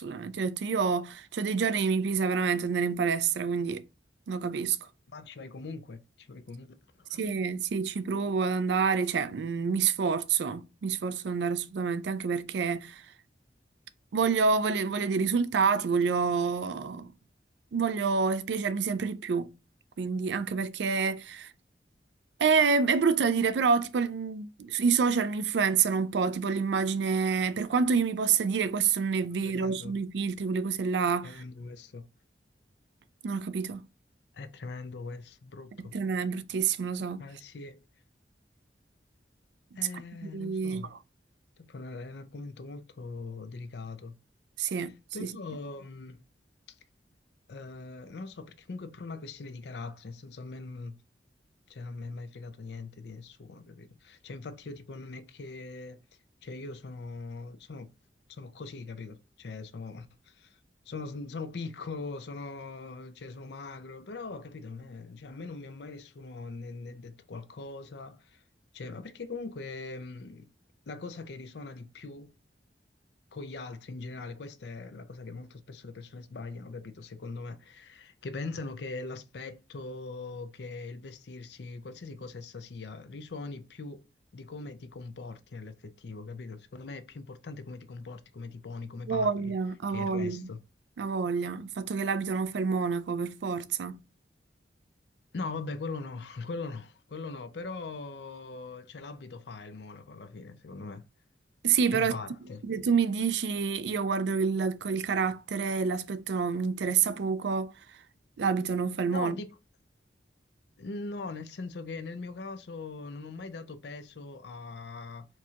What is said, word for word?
assolutamente. Ti ho detto, io ho dei giorni che mi pesa veramente andare in palestra, quindi lo capisco. Ma ci vai comunque, ci vai comunque. Sì, sì, ci provo ad andare, cioè, mm, mi sforzo, mi sforzo ad andare assolutamente, anche perché voglio, voglio, voglio dei risultati, voglio, voglio piacermi sempre di più. Quindi, anche perché è, è brutto da dire, però tipo l- i social mi influenzano un po', tipo l'immagine, per quanto io mi possa dire questo non è vero, sono Tremendo, i filtri, quelle cose là, tremendo questo. non ho capito. È tremendo questo, È brutto. tremendo, è bruttissimo, lo so. Eh sì, eh, lo Quindi, so. Poi È un argomento molto delicato. sì, sì, sì. Però, mh, eh, non lo so, perché comunque è pure una questione di carattere, nel senso a me non, cioè, non mi è mai fregato niente di nessuno, capito? Cioè, infatti io tipo non è che, cioè io sono, sono, sono così, capito? Cioè, sono, sono, sono piccolo, sono, cioè, sono magro, però, capito, a me, cioè, a me non mi ha mai nessuno né, né detto qualcosa, cioè, ma perché comunque mh, la cosa che risuona di più con gli altri in generale. Questa è la cosa che molto spesso le persone sbagliano, capito? Secondo me, che pensano che l'aspetto, che il vestirsi, qualsiasi cosa essa sia, risuoni più di come ti comporti nell'effettivo, capito? Secondo me è più importante come ti comporti, come ti poni, come Ha parli, voglia, ha che il voglia, resto. ha voglia. Il fatto che l'abito non fa il monaco, per forza. No, vabbè, quello no, quello no, quello no, però cioè, l'abito fa il monaco alla fine, secondo me. Sì, però Infatti. se tu mi dici io guardo il, il carattere e l'aspetto non mi interessa poco, l'abito non fa il No, monaco. dico, no, nel senso che nel mio caso non ho mai dato peso a,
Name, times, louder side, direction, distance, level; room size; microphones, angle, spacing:
voice 1, 0.0-3.8 4.3-4.8 7.2-13.1 14.1-17.1 17.7-19.5 20.0-21.5 22.4-31.4 33.2-33.9 35.8-37.2 40.2-41.0 44.6-45.3 89.1-90.4 91.0-94.0 101.6-102.1 102.6-107.7 108.4-109.4, right 5 dB, 80° right, 0.4 m, -28 dB
voice 2, 5.1-7.3 29.4-29.9 31.2-32.0 34.3-35.9 37.2-37.8 39.8-40.9 41.6-44.1 45.1-46.2 46.7-46.8 47.5-51.0 51.7-56.0 56.4-57.9 58.3-60.6 60.9-68.4 68.7-70.5 70.9-72.3 73.3-84.0 84.3-89.5 89.9-90.6 95.3-101.0 101.9-102.6 109.1-109.5 110.8-115.3, left 3 dB, 70° left, 0.5 m, -41 dB
4.5 x 2.8 x 2.4 m
head